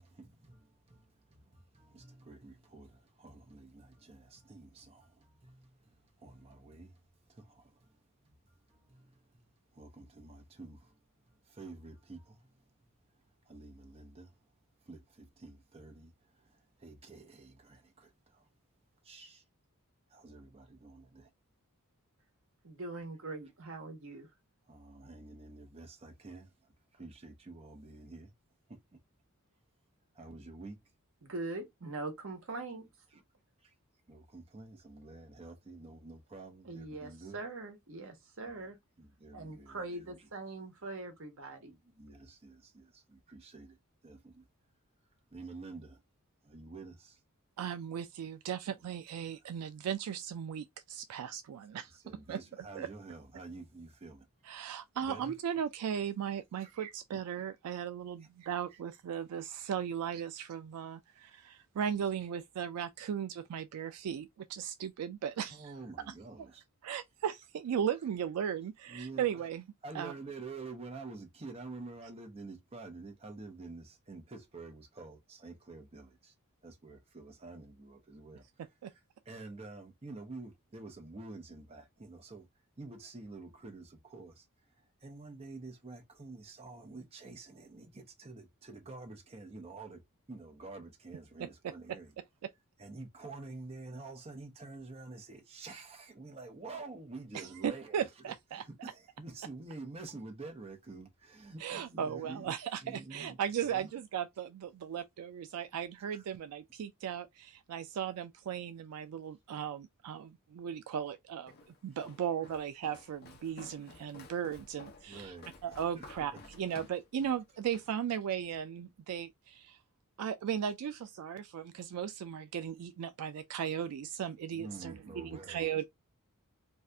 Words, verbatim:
Mister Gregory Porter, Harlem Late Night Jazz theme song, On My Way to Harlem. Welcome to my two favorite people, Ali Melinda, Flip fifteen thirty, a k a. Granny Crypto. Shh. How's everybody doing today? Doing great. How are you? Uh, hanging in there best I can. Appreciate you all being here. How was your week? Good. No complaints. No complaints. I'm glad, healthy, no no problems. Yes, good? Sir. Yes, sir. Very and good, pray the good. Same for everybody. Yes, yes, yes. We appreciate it, definitely. Lima Linda, are you with us? I'm with you. Definitely a an adventuresome week this past one. How's your health? How you you feeling? Uh, I'm doing okay. My my foot's better. I had a little bout with the, the cellulitis from uh, wrangling with the raccoons with my bare feet, which is stupid, but oh my gosh. You live and you learn. Yeah. Anyway, I learned um, that early when I was a kid. I remember I lived in this project. I lived in this in Pittsburgh. It was called Saint Clair Village. That's where Phyllis Hyman grew up as well. And, um, you know, we were, there was some woods in back, you know, so you would see little critters, of course. And one day this raccoon, we saw him, we're chasing it, and he gets to the to the garbage cans, you know, all the, you know, garbage cans were in this one area. And you cornering there, and all of a sudden he turns around and says, "Shh!" We like, whoa, we just ran. You see, we ain't messing with that raccoon. Oh well, I, I just I just got the, the, the leftovers. I I'd heard them and I peeked out and I saw them playing in my little um, um what do you call it uh, bowl that I have for bees and, and birds and right. uh, oh crap, you know. But you know they found their way in. They. I mean, I do feel sorry for them because most of them are getting eaten up by the coyotes. Some idiots started mm, eating right. coyotes.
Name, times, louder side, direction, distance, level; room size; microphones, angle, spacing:
voice 1, 0.0-7.0 7.3-8.0 8.3-11.0 11.3-12.9 13.4-14.4 14.8-18.5 19.0-19.4 20.1-21.3 24.7-26.5 26.9-28.3 28.7-29.0 30.1-30.8 33.1-33.2 33.6-33.7 34.1-37.4 38.4-38.7 39.0-40.3 41.5-43.8 44.0-44.5 45.3-46.0 46.4-47.2 51.9-54.3 55.1-55.3 56.6-56.7 57.1-57.2 58.2-58.3 65.5-66.6 68.9-69.4 69.8-76.3 76.6-82.5 82.8-84.7 85.0-90.0 90.3-92.1 92.8-102.5 102.8-103.9 106.1-106.2 115.1-116.4 124.5-125.7, right 3 dB, 25° right, 0.6 m, -49 dB
voice 2, 22.6-24.3 31.2-33.2 36.6-38.8 39.3-41.7, right 2 dB, 60° right, 1.0 m, -42 dB
voice 3, 47.6-51.9 52.3-52.4 52.8-52.9 54.5-65.7 66.8-69.6 69.9-70.1 78.8-78.9 97.3-98.6 101.6-111.5 111.8-115.3 115.6-119.8 120.2-125.8, right 8 dB, 85° right, 0.3 m, -37 dB
Walk footsteps, 111.5-117.9, left 3 dB, 45° left, 0.7 m, -54 dB
2.6 x 2.4 x 3.2 m
head